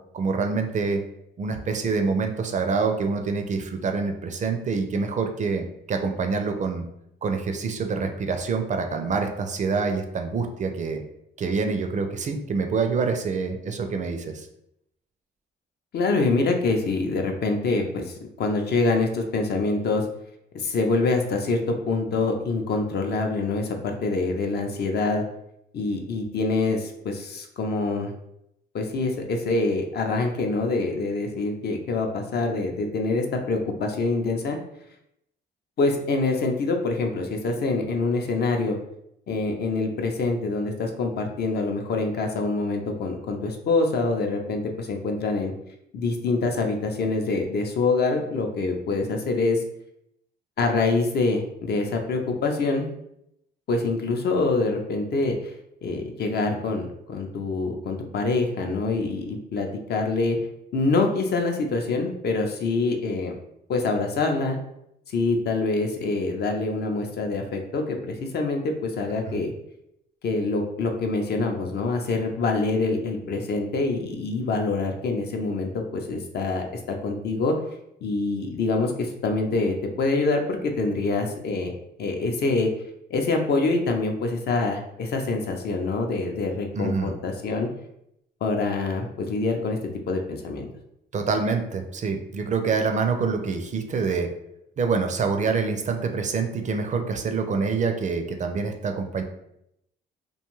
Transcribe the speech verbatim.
como realmente una especie de momento sagrado que uno tiene que disfrutar en el presente y qué mejor que, que acompañarlo con, con ejercicios de respiración para calmar esta ansiedad y esta angustia que, que viene. Yo creo que sí, que me puede ayudar ese, eso que me dices. Claro, y mira que si de repente, pues cuando llegan estos pensamientos, se vuelve hasta cierto punto incontrolable, ¿no? Esa parte de, de la ansiedad y, y tienes pues como, pues sí, ese, ese arranque, ¿no? De, de decir qué, qué va a pasar, de, de tener esta preocupación intensa. Pues, en el sentido, por ejemplo, si estás en en un escenario, eh, en el presente, donde estás compartiendo, a lo mejor en casa, un momento con con tu esposa, o de repente, pues, se encuentran en distintas habitaciones de de su hogar, lo que puedes hacer es, a raíz de de esa preocupación, pues, incluso de repente, eh, llegar con con tu con tu pareja, ¿no? Y y platicarle, no quizá la situación, pero sí, eh, pues, abrazarla, sí, tal vez, eh, darle una muestra de afecto que precisamente, pues, haga que que lo lo que mencionamos, ¿no? Hacer valer el el presente y y valorar que en ese momento, pues, está está contigo y digamos que eso también te te puede ayudar porque tendrías, eh, e ese ese apoyo y también, pues, esa esa sensación, ¿no? De de Ujú. reconfortación para, pues, lidiar con este tipo de pensamientos. Totalmente, sí. Yo creo que da de la mano con lo que dijiste de, de bueno, saborear el instante presente y qué mejor que hacerlo con ella que, que también está acompañada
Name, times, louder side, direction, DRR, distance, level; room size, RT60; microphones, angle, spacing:
voice 1, 0.1-1.0 1.4-6.8 7.2-11.0 11.4-14.5 69.3-69.4 86.7-87.1 91.1-94.3 94.8-99.2, right 4 dB, 40° right, 5 dB, 0.4 m, -26 dB
voice 2, 15.9-20.1 20.5-25.2 25.7-28.1 28.7-34.6 35.8-38.8 39.3-45.5 45.9-49.6 50.6-52.9 53.7-55.5 55.8-60.4 60.7-63.3 63.7-64.6 65.1-69.5 70.2-77.6 78.0-81.7 82.0-82.7 83.1-87.7 88.4-89.8 90.1-90.7, left 3 dB, 55° left, 3 dB, 0.5 m, -25 dB
2.5 x 2.3 x 3.0 m, 0.78 s
cardioid pair, 90°, 20 cm